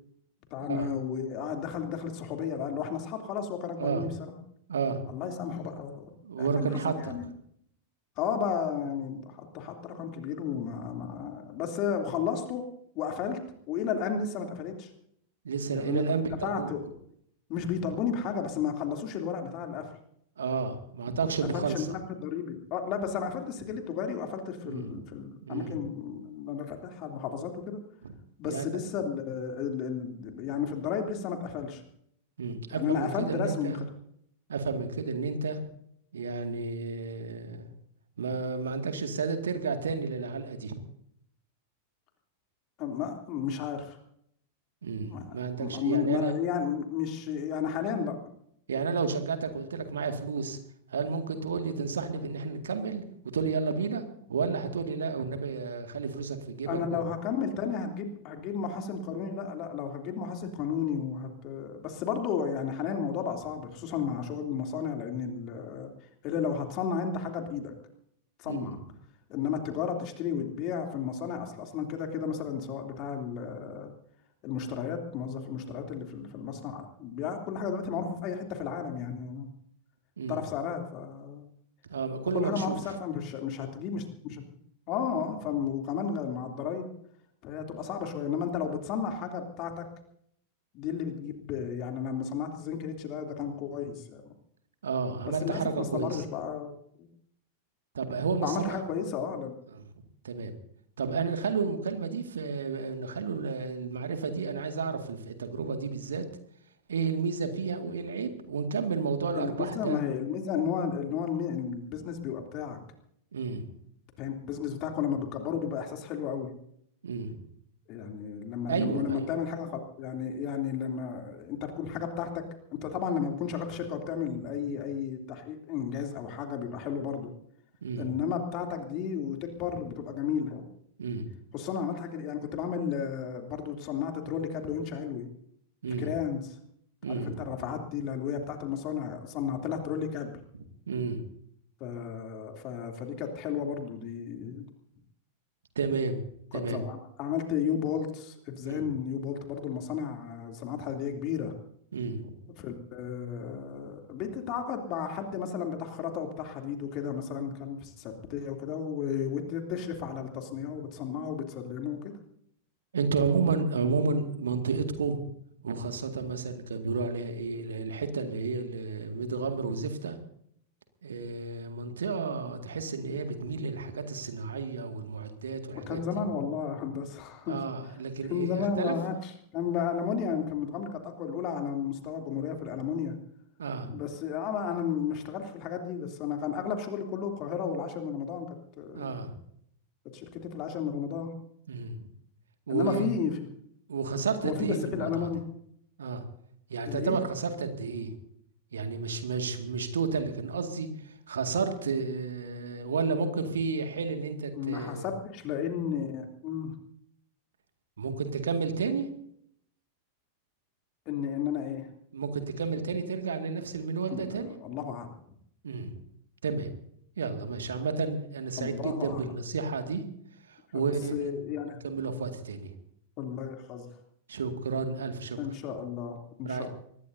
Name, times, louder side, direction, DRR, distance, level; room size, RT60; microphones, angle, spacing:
voice 1, 0.5-4.4 5.1-6.1 6.4-7.3 8.2-12.6 12.9-13.4 13.7-14.9 15.7-16.0 16.4-16.8 17.5-19.9 21.5-27.8 28.4-31.8 32.7-33.8 42.8-44.0 45.1-45.2 45.6-48.1 56.7-65.9 66.2-67.7 68.4-68.8 69.3-73.9 74.4-79.5 80.3-81.5 82.3-84.4 84.9-86.9 87.4-89.9 90.7-94.3 95.2-96.7 97.0-97.1 98.4-99.6 109.3-112.8 114.2-116.5 117.9-127.3 128.0-130.7 131.5-135.3 136.0-136.6 137.1-140.3 141.8-144.6 146.5-151.5 152.6-162.1 175.7-177.6 178.3-183.2 183.8-189.3 190.1-191.3 192.7-193.3 194.4-195.4 196.9-197.2 204.6-206.7 211.1-211.9 214.1-215.2 218.6-219.2 220.7-220.8 221.1-221.8 223.2-223.9 225.4-226.7, left 7 dB, 40° left, 3 dB, 3.1 m, -33 dB
voice 2, 4.7-5.0 6.2-7.1 15.4-16.7 20.4-21.9 24.6-25.1 25.4-25.7 28.0-28.1 28.4-28.7 32.4-33.8 34.5-35.6 36.1-37.7 38.2-40.8 44.8-46.3 48.7-50.6 50.9-53.0 53.3-54.0 54.3-57.0 68.5-68.7 80.2-80.4 81.9-82.8 94.8-96.2 97.9-98.8 99.7-99.8 100.2-100.5 101.0-106.3 106.9-110.0 113.3-113.6 117.0-117.4 118.7-119.3 127.8-128.1 131.0-131.3 135.8-136.1 137.0-137.4 140.9-141.2 145.8-146.2 146.5-146.8 148.6-148.8 151.9-152.3 162.9-165.2 165.6-170.2 171.0-176.0 177.5-179.0 183.6-183.9 188.9-189.3 191.7-192.1 192.7-193.1 193.9-195.3 196.0-196.2 196.7-198.1 198.7-205.1 208.0-209.1 212.1-214.5 215.6-215.9 216.4-216.7 217.2-220.0 220.5-221.3 221.6-222.7 224.3-225.4 226.4-226.7, right 5 dB, 70° right, 7 dB, 2.1 m, -31 dB
24.5 x 20.0 x 2.7 m, 0.68 s
figure-of-eight pair, 90°, 0 cm